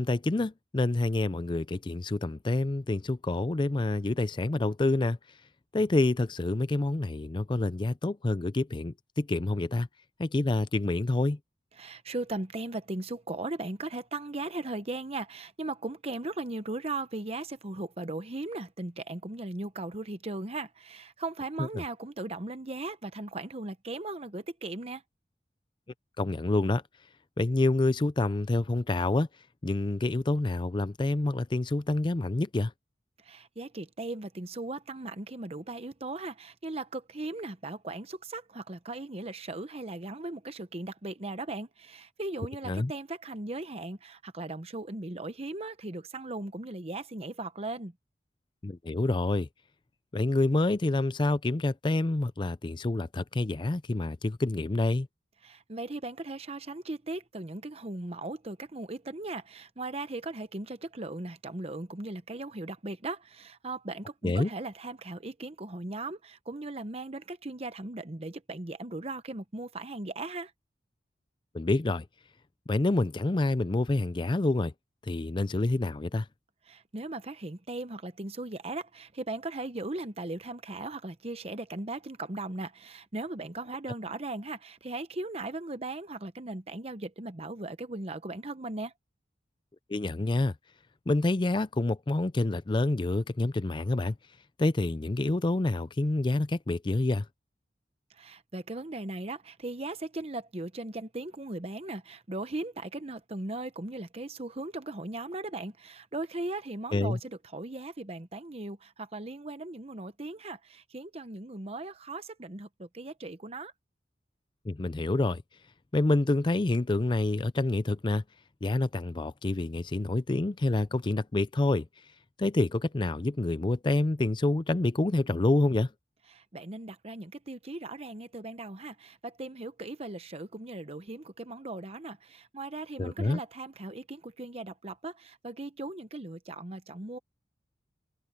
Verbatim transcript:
tài chính á, nên hay nghe mọi người kể chuyện sưu tầm tem, tiền xu cổ để mà giữ tài sản và đầu tư nè. Thế thì thật sự mấy cái món này nó có lên giá tốt hơn gửi kiếp hiện tiết kiệm không vậy ta? Hay chỉ là truyền miệng thôi? Sưu tầm tem và tiền xu cổ để bạn có thể tăng giá theo thời gian nha, nhưng mà cũng kèm rất là nhiều rủi ro vì giá sẽ phụ thuộc vào độ hiếm nè, tình trạng cũng như là nhu cầu thu thị trường ha. Không phải món nào cũng tự động lên giá và thanh khoản thường là kém hơn là gửi tiết kiệm nè. Công nhận luôn đó. Vậy nhiều người sưu tầm theo phong trào á, nhưng cái yếu tố nào làm tem hoặc là tiền xu tăng giá mạnh nhất vậy? Giá trị tem và tiền xu á, tăng mạnh khi mà đủ ba yếu tố ha, như là cực hiếm nè, bảo quản xuất sắc hoặc là có ý nghĩa lịch sử hay là gắn với một cái sự kiện đặc biệt nào đó bạn. Ví dụ như là Hả? cái tem phát hành giới hạn hoặc là đồng xu in bị lỗi hiếm á, thì được săn lùng cũng như là giá sẽ nhảy vọt lên. Mình hiểu rồi. Vậy người mới thì làm sao kiểm tra tem hoặc là tiền xu là thật hay giả khi mà chưa có kinh nghiệm đây? Vậy thì bạn có thể so sánh chi tiết từ những cái hùng mẫu từ các nguồn uy tín nha. Ngoài ra thì có thể kiểm tra chất lượng nè, trọng lượng cũng như là cái dấu hiệu đặc biệt đó. Ờ, bạn có- cũng có Dễ. thể là tham khảo ý kiến của hội nhóm cũng như là mang đến các chuyên gia thẩm định để giúp bạn giảm rủi ro khi mà mua phải hàng giả ha. Mình biết rồi. Vậy nếu mình chẳng may mình mua phải hàng giả luôn rồi, thì nên xử lý thế nào vậy ta? Nếu mà phát hiện tem hoặc là tiền xu giả đó thì bạn có thể giữ làm tài liệu tham khảo hoặc là chia sẻ để cảnh báo trên cộng đồng nè. Nếu mà bạn có hóa đơn rõ ràng ha thì hãy khiếu nại với người bán hoặc là cái nền tảng giao dịch để mà bảo vệ cái quyền lợi của bản thân mình nè. Ghi nhận nha. Mình thấy giá cùng một món chênh lệch lớn giữa các nhóm trên mạng các bạn. Thế thì những cái yếu tố nào khiến giá nó khác biệt dữ vậy? Về cái vấn đề này đó thì giá sẽ chênh lệch dựa trên danh tiếng của người bán nè, độ hiếm tại cái nơi, từng nơi cũng như là cái xu hướng trong cái hội nhóm đó đó bạn. Đôi khi á, thì món đồ Ok. sẽ được thổi giá vì bàn tán nhiều hoặc là liên quan đến những người nổi tiếng ha, khiến cho những người mới á, khó xác định được được cái giá trị của nó. Ừ, mình hiểu rồi. Vậy mình từng thấy hiện tượng này ở tranh nghệ thuật nè. Giá nó tăng vọt chỉ vì nghệ sĩ nổi tiếng hay là câu chuyện đặc biệt thôi. Thế thì có cách nào giúp người mua tem, tiền xu tránh bị cuốn theo trào lưu không vậy? Bạn nên đặt ra những cái tiêu chí rõ ràng ngay từ ban đầu ha và tìm hiểu kỹ về lịch sử cũng như là độ hiếm của cái món đồ đó nè. Ngoài ra thì mình Được có thể đó. là tham khảo ý kiến của chuyên gia độc lập á và ghi chú những cái lựa chọn à, chọn mua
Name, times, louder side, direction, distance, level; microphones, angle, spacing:
voice 1, 0.0-5.2 5.7-9.9 10.2-11.4 21.6-21.7 26.2-26.8 27.4-29.3 29.6-32.7 42.7-42.9 48.6-49.5 50.1-55.1 64.2-64.5 71.5-72.1 72.7-74.7 75.1-76.3 89.9-90.5 91.1-94.2 94.6-97.3 106.9-107.2 114.7-115.4 115.9-118.2 118.6-121.9 122.4-125.9 133.0-133.4, left 2 dB, 25° left, 0.4 m, -27 dB
voice 2, 11.8-25.0 33.2-47.9 55.4-70.5 76.7-88.9 98.1-113.7 126.3-137.2, right 2 dB, 35° right, 1.0 m, -38 dB
head